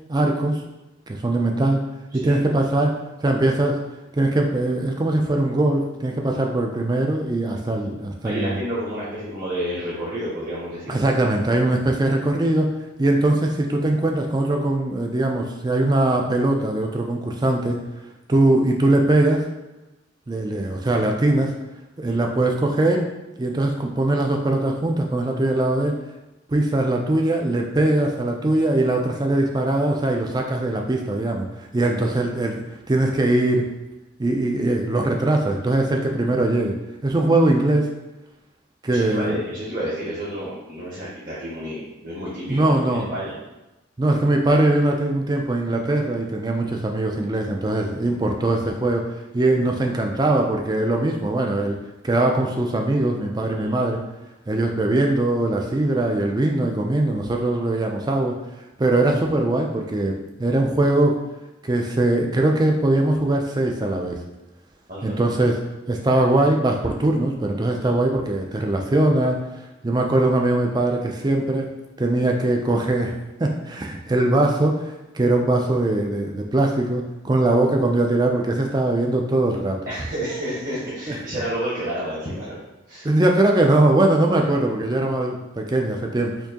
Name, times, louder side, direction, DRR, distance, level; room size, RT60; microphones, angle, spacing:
voice 1, 0.1-0.6 1.1-1.8 2.1-2.9 3.2-3.8 4.1-8.6 10.9-12.7 13.0-17.8 18.3-19.5 20.3-21.5 22.0-23.0 23.4-25.9 26.5-32.6 32.9-33.7 34.2-36.7 37.0-37.9 38.8-39.4 42.5-43.1 44.0-51.8 52.0-54.0 54.5-58.3 58.8-61.2 61.6-64.2 65.0-65.6 65.9-69.4 69.8-71.7 72.0-73.1 73.4-79.8 81.1-81.2 83.0-86.3, right 2 dB, 20° right, 2 dB, 0.4 m, -21 dB
voice 2, 8.2-11.0 22.0-22.2 31.8-32.1 38.9-43.3 53.5-53.7 64.9-65.2 67.8-68.0 79.9-82.6 82.9-83.1, equal, 45° right, -8 dB, 1.0 m, -30 dB
4.4 x 2.7 x 2.8 m, 1.0 s
head